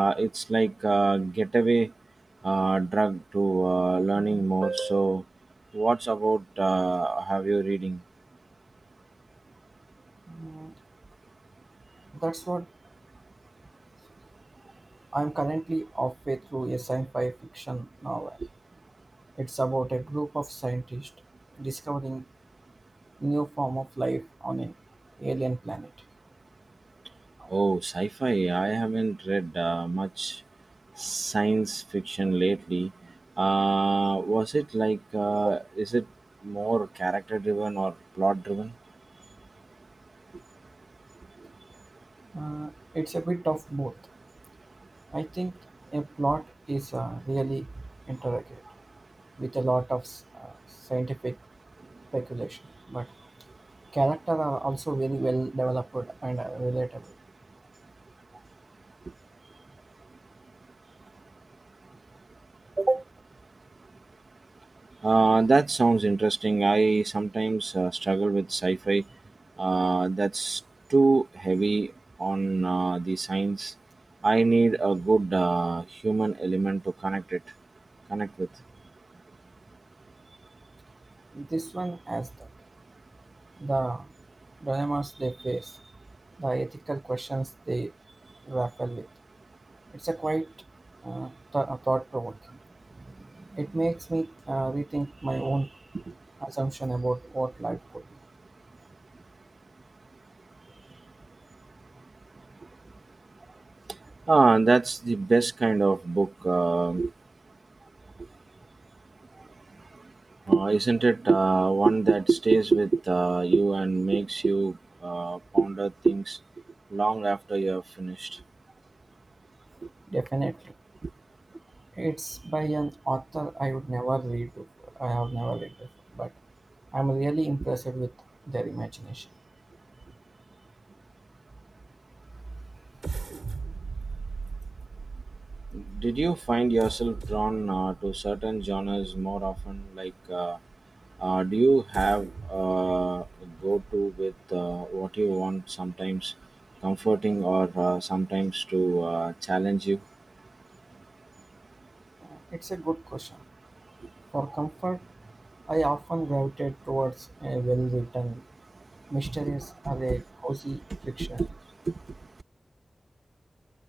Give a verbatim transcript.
Uh, it's like a getaway uh, drug to uh, learning more. So, what's about uh, have you reading? Mm, that's what I'm currently halfway through a sci-fi fiction novel. It's about a group of scientists discovering new form of life on an alien planet. Oh, sci-fi. I haven't read uh, much science fiction lately. Uh, was it like? Uh, is it more character driven or plot driven? Uh, it's a bit of both. I think a plot is uh, really intricate with a lot of uh, scientific speculation, but characters are also very well developed and uh, relatable. Uh, that sounds interesting. I sometimes uh, struggle with sci-fi uh, that's too heavy on uh, the science. I need a good uh, human element to connect it, connect with. This one has that. The dilemmas they face, the ethical questions they grapple with. It's a quite uh, th- thought provoking. It makes me uh, rethink my own assumption about what life could be. Ah, that's the best kind of book, um uh, isn't it? Uh, one that stays with uh, you and makes you uh, ponder things long after you have finished. Definitely. It's by an author I would never read before. I have never read before, but I'm really impressed with their imagination. Did you find yourself drawn uh, to certain genres more often? Like, uh, uh, do you have uh, a go-to with uh, what you want? Sometimes comforting, or uh, sometimes to uh, challenge you. Uh, it's a good question. For comfort, I often gravitate towards a well-written, mysterious, or a cozy fiction.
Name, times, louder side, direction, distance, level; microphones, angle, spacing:
voice 1, 0.0-1.9 2.4-5.2 5.7-8.0 27.5-30.4 31.0-32.9 33.4-36.0 36.4-38.7 65.0-69.0 69.6-70.6 70.9-71.9 72.2-73.7 74.2-77.4 78.1-78.5 104.3-107.1 110.5-114.7 115.0-116.4 116.9-118.3 135.7-140.6 141.2-143.2 143.6-146.3 146.8-150.0 159.5-159.6 159.9-160.2 161.2-161.5 161.9-162.0, right 3 dB, 55° right, 2.3 m, -25 dB
voice 2, 10.3-10.7 12.2-12.6 15.1-18.4 19.4-21.1 21.6-22.2 23.2-24.7 25.2-25.9 27.4-27.5 35.4-35.6 42.3-43.9 45.1-45.5 45.9-47.7 48.1-48.7 49.4-51.4 52.1-52.6 52.9-53.1 53.9-57.0 62.8-63.0 81.3-82.3 83.6-84.1 84.6-85.8 86.4-87.9 88.5-89.1 89.9-90.5 91.0-92.5 93.5-95.8 96.4-98.0 109.4-109.5 120.1-120.6 122.0-124.6 125.0-125.9 126.2-126.3 126.9-128.1 128.5-129.3 146.9-147.0 152.3-153.4 154.3-155.0 155.7-158.4 159.1-161.4, right 2 dB, 35° right, 1.1 m, -30 dB
sound 1, 133.0-140.1 140.7-140.8 141.7-145.2 145.7-145.8 146.2-146.4, right 4 dB, 75° right, 6.7 m, -39 dB
wide cardioid pair, 80°, 0 cm